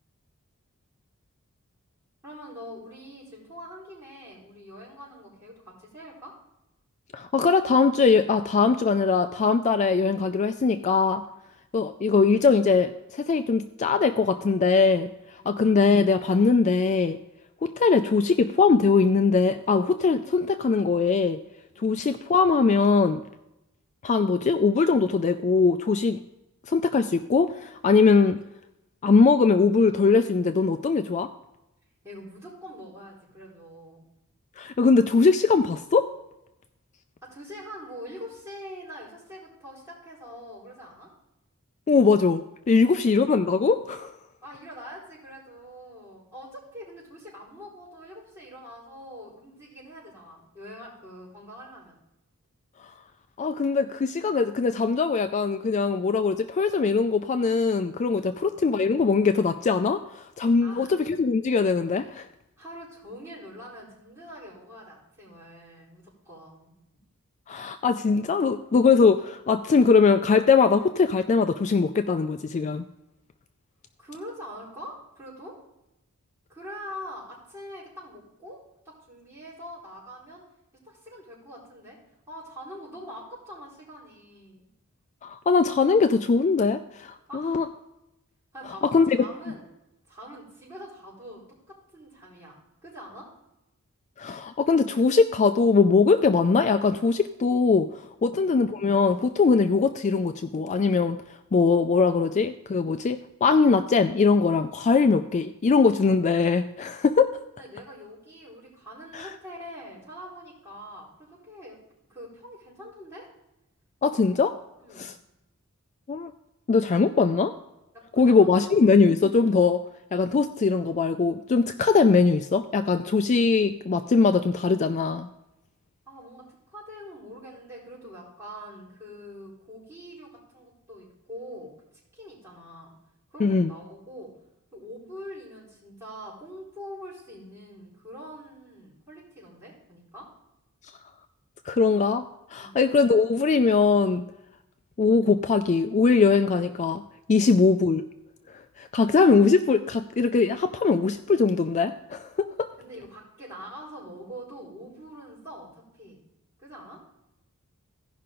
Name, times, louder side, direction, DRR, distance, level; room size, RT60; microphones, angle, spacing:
voice 1, 2.2-6.3 15.4-15.6 21.7-21.9 32.0-34.0 37.2-41.1 44.4-52.0 58.3-58.5 60.6-61.0 62.6-66.8 74.0-75.6 76.5-78.6 78.8-80.4 80.8-82.0 82.3-84.7 87.3-87.7 88.5-89.6 90.1-92.6 92.8-93.3 98.2-98.4 107.6-111.8 112.1-113.3 114.8-115.1 118.1-118.5 126.1-131.7 132.1-132.9 133.3-134.3 134.7-140.3 142.6-142.8 152.8-156.2 156.6-157.0, equal, 15° right, -7 dB, 4.3 m, -44 dB
voice 2, 7.1-11.2 11.7-15.1 15.5-17.2 17.6-21.4 21.8-23.2 24.0-26.2 26.7-28.4 29.0-31.3 34.6-36.1 41.9-44.1 53.4-62.3 67.5-72.8 85.2-87.7 88.9-89.3 94.2-101.2 101.5-107.3 109.1-109.3 114.0-114.5 115.0-115.1 116.1-116.3 116.7-117.5 118.2-119.8 120.1-125.3 133.4-133.7 141.7-142.3 142.5-144.2 145.0-147.0 147.3-148.0 148.5-152.7, left 4 dB, 35° left, 9 dB, 0.3 m, -21 dB
16.5 x 5.6 x 3.8 m, 0.92 s
head